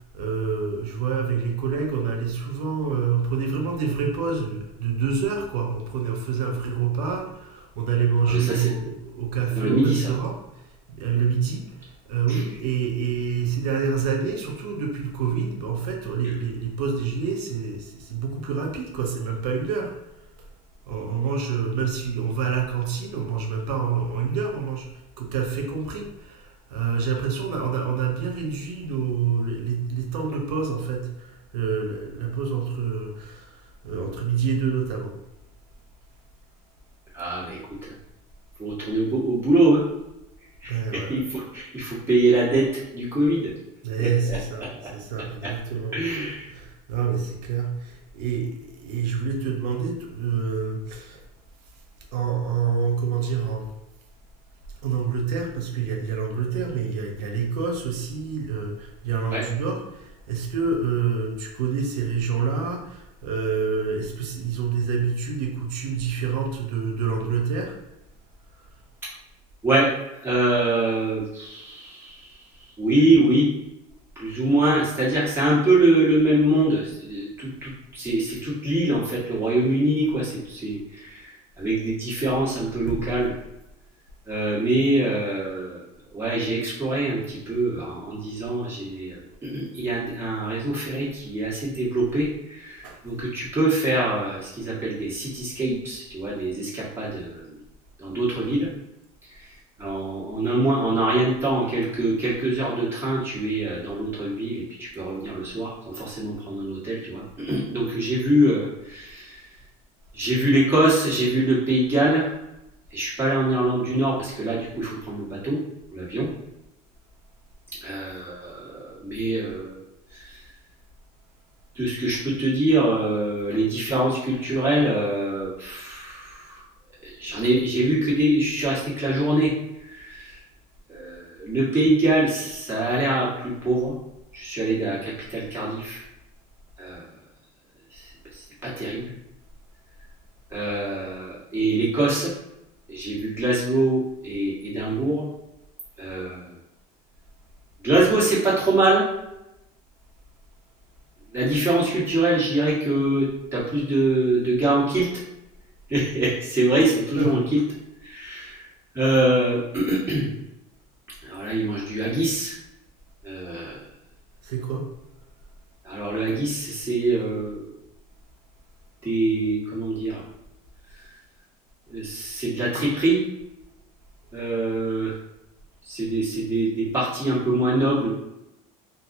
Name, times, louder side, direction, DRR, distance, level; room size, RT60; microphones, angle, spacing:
voice 1, 0.1-10.4 10.9-20.0 20.9-24.9 25.2-35.2 40.7-41.2 43.8-51.2 52.1-53.7 54.8-67.8 82.9-83.1 92.8-93.0 157.1-157.4 164.4-164.9, right 6 dB, 90° right, 2 dB, 0.6 m, -27 dB
voice 2, 8.3-8.7 9.5-10.1 12.3-12.4 37.1-37.6 38.6-39.8 40.6-42.7 42.9-43.5 44.0-44.4 44.7-44.8 45.9-46.5 59.3-59.4 69.6-69.9 70.2-72.3 72.8-73.5 74.2-81.3 81.6-83.3 84.3-85.8 86.1-97.6 98.0-98.7 99.4-99.5 99.8-109.4 110.1-112.3 112.9-115.6 115.9-116.3 117.8-119.8 120.1-120.4 121.7-126.6 127.0-129.5 129.8-130.4 130.9-133.9 134.3-136.0 136.8-137.0 137.9-139.1 140.5-142.3 142.9-145.2 146.0-146.5 147.8-149.0 151.3-155.1 155.9-157.6 158.0-158.6 158.9-160.3 161.2-162.5 163.2-163.8 165.8-167.6 169.0-170.2 171.9-173.2 174.3-175.2 175.8-178.1, right 2 dB, 10° right, -8 dB, 1.4 m, -24 dB
2.6 x 2.3 x 2.6 m, 0.89 s
supercardioid pair, 95°, 20 cm